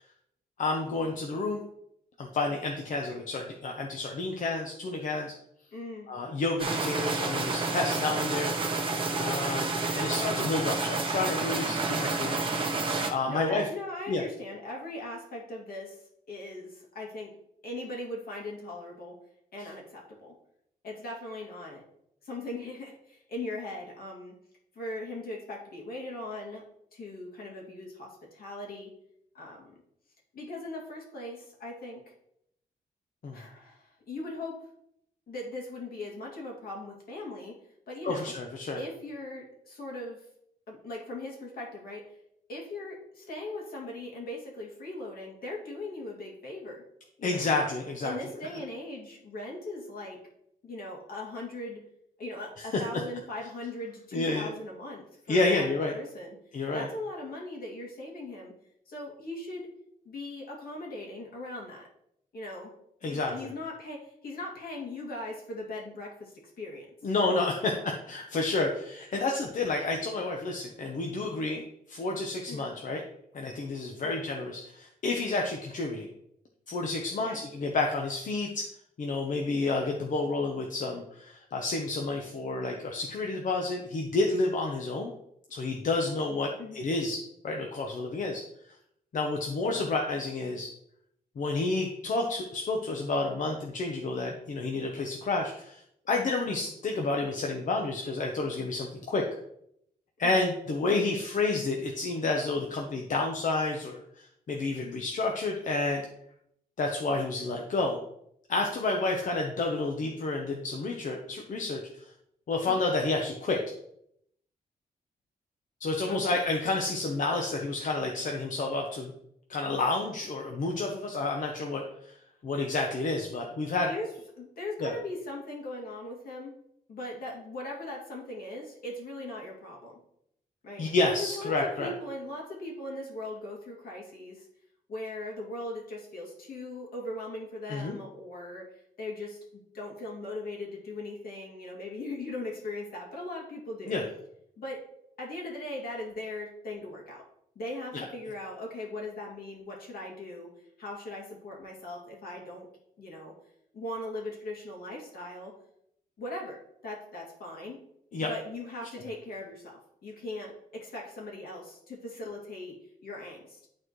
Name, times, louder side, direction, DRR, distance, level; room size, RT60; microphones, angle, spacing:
voice 1, 0.6-1.6 2.2-5.3 6.1-8.5 9.2-12.4 13.1-13.7 14.1-14.2 33.2-33.4 38.0-38.8 47.2-48.1 52.6-52.8 54.1-54.5 55.3-55.9 56.5-56.9 63.0-63.5 67.0-71.6 71.9-73.0 73.3-76.1 76.7-78.7 79.0-85.1 85.5-88.4 89.1-90.7 91.4-95.8 96.1-99.2 100.2-106.0 106.8-108.0 108.5-111.8 112.5-113.6 115.8-119.1 119.5-121.8 122.4-123.9 124.8-124.9 130.8-131.9 137.7-138.0 143.9-144.0 147.9-148.0 158.1-158.3, left 3 dB, 55° left, 1 dB, 0.9 m, -30 dB
voice 2, 5.7-6.1 9.4-9.7 12.9-16.0 16.3-17.3 17.6-19.2 19.5-20.3 20.8-21.8 22.2-24.3 24.7-26.6 26.9-28.9 29.3-29.8 30.3-32.1 33.3-34.7 35.3-37.6 37.9-38.3 38.7-40.3 40.7-42.1 42.5-46.8 47.2-47.5 48.0-50.2 50.6-51.8 52.2-55.7 55.9-56.4 56.7-58.5 58.9-59.7 60.0-61.9 62.3-62.7 63.0-66.9 67.6-67.8 72.5-72.7 74.0-74.2 77.2-77.4 86.6-86.8 100.2-100.4 112.7-112.8 116.1-116.4 123.9-124.1 124.4-126.5 126.9-130.0 130.6-130.9 131.2-134.5 134.9-144.0 144.6-144.8 145.2-147.3 147.6-152.7 153.0-153.4 153.7-155.5 156.2-157.8 158.2-163.6, left 2 dB, 70° left, -2 dB, 2.3 m, -39 dB
sound 1, 6.6-13.1, right 3 dB, 35° right, 1.0 m, -30 dB
11.0 x 4.2 x 3.1 m, 0.74 s
wide cardioid pair, 140°, 16 cm